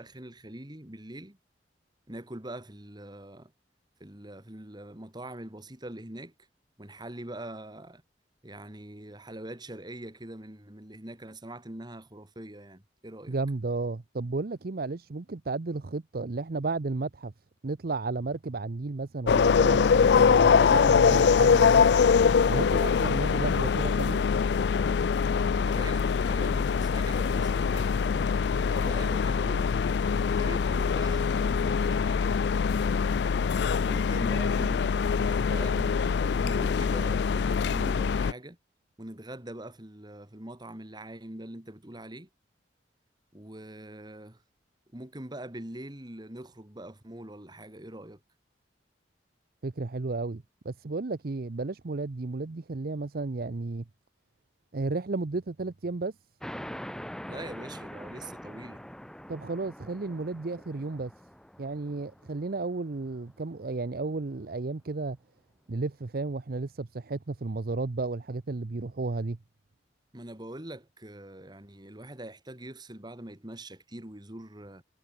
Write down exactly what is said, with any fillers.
خان الخليلي بالليل، ناكل بقى في ال في ال في المطاعم البسيطة اللي هناك، ونحلي بقى يعني حلويات شرقية كده من من اللي هناك. أنا سمعت إنها خرافية يعني، إيه رأيك؟ جامدة اه. طب بقول لك ايه، معلش ممكن تعدل الخطة اللي احنا بعد المتحف نطلع على مركب على النيل مثلا ولا حاجة؟ بحس كده ان هي جامدة كده في الاستيعاب. هي فكرة حلوة، بس محتاجة تنظيم. طب أقول لك على حاجة، خلاص إحنا اتفقنا ونروح ناكل هناك أول حاجة، ونتغدى بقى في ال- في المطعم اللي عايم ده اللي أنت بتقول عليه، و... وممكن بقى بالليل نخرج بقى في مول ولا حاجة، ايه رأيك؟ فكرة حلوة قوي. بس بقول لك ايه، بلاش مولات دي، مولات دي خليها مثلا يعني الرحلة مدتها تلات ايام بس. لا يا باشا، ده لسه طويلة. طب خلاص خلي المولات دي اخر يوم بس. يعني خلينا اول كم، يعني اول ايام كده نلف فاهم، واحنا لسه بصحتنا في المزارات بقى والحاجات اللي بيروحوها دي. ما انا بقول لك، آه، يعني الواحد هيحتاج يفصل بعد ما يتمشى كتير ويزور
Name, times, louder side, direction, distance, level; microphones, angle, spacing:
voice 1, 0.0-1.4 2.1-3.5 4.0-6.3 6.8-8.0 8.4-13.4 25.5-27.9 28.7-29.8 30.4-32.2 33.8-38.6 39.0-42.3 43.3-44.4 44.9-48.2 57.3-58.8 70.1-74.8, right 1 dB, 25° right, 2.4 m, -43 dB
voice 2, 13.3-17.3 17.6-21.8 22.4-24.2 49.6-53.8 54.7-56.1 59.3-61.1 61.6-65.2 65.7-69.4, right 3 dB, 55° right, 0.7 m, -33 dB
sound 1, 19.3-38.3, left 6 dB, 65° left, 0.4 m, -24 dB
sound 2, 56.4-63.6, equal, 5° left, 1.0 m, -44 dB
head